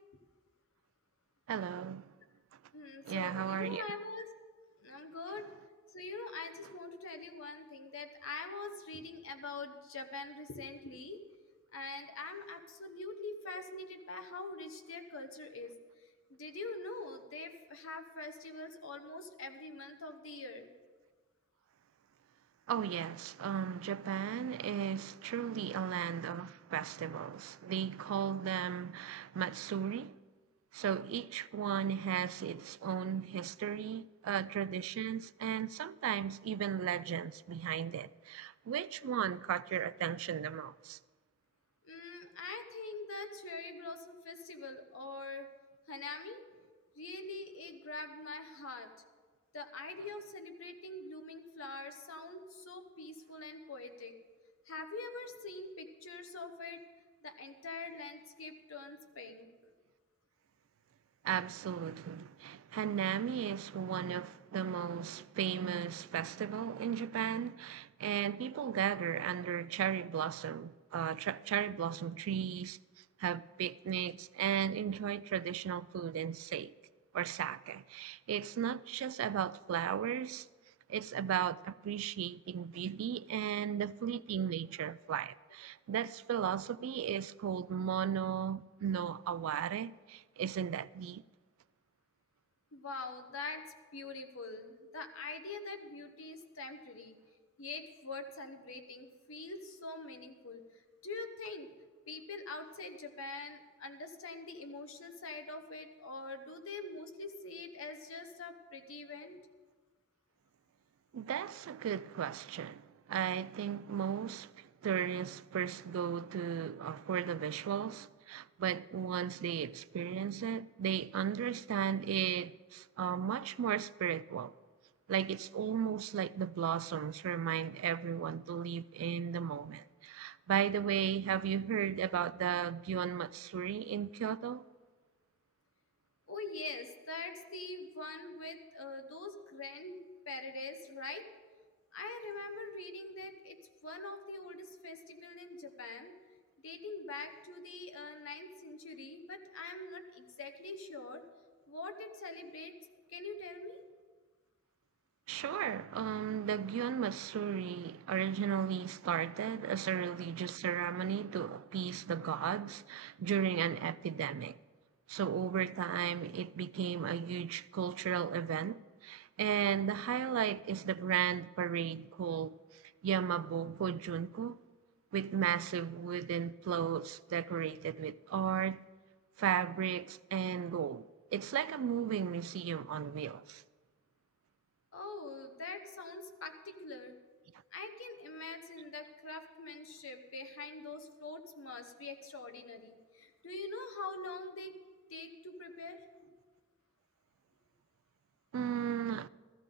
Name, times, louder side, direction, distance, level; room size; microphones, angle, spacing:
voice 1, 1.5-2.1 3.0-3.8 22.7-30.2 30.7-41.0 61.2-72.8 73.2-76.7 77.1-80.5 80.9-91.2 111.1-124.5 125.1-134.6 155.3-164.6 165.1-172.5 173.0-174.6 175.1-178.8 179.4-183.6 198.5-199.3, right 8 dB, 80° right, 0.3 m, -35 dB
voice 2, 2.7-4.3 4.8-5.5 5.9-11.2 11.7-15.7 16.0-20.7 41.8-45.5 45.9-46.4 46.9-48.9 49.5-54.1 54.7-56.8 57.2-59.5 92.7-93.6 93.9-97.2 97.6-101.7 102.1-109.4 136.3-140.0 140.3-141.2 141.9-143.6 143.8-146.1 146.6-151.2 151.7-152.7 153.1-153.8 184.9-187.1 187.7-194.7 195.1-196.3, left 3 dB, 75° left, 1.0 m, -44 dB
14.5 x 14.0 x 3.8 m
head